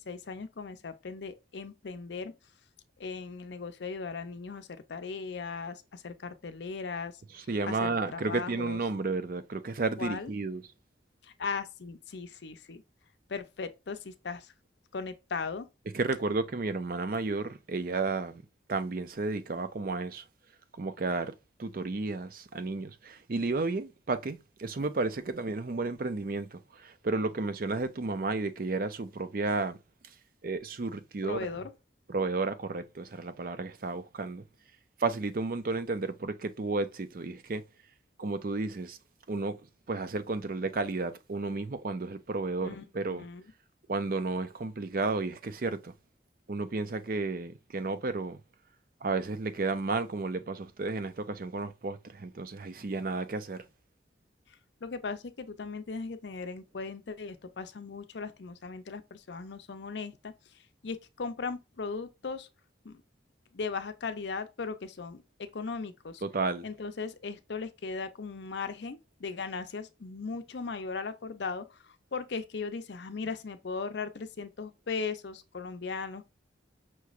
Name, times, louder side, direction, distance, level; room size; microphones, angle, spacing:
voice 1, 0.0-2.3 3.0-8.8 10.0-10.3 11.2-12.8 13.3-14.5 14.9-15.7 31.2-31.7 42.6-43.4 54.5-62.5 62.8-63.0 63.5-66.2 66.6-76.3, left 4 dB, 70° left, 0.6 m, -38 dB
voice 2, 7.3-10.6 15.9-18.4 18.7-20.2 20.8-21.3 21.6-29.8 30.4-31.5 32.1-34.4 35.0-37.6 38.2-39.0 39.3-39.6 39.9-43.2 43.9-45.9 46.5-48.4 49.0-53.6 66.2-66.7, right 3 dB, 50° right, 0.5 m, -32 dB
5.7 x 3.1 x 2.4 m
head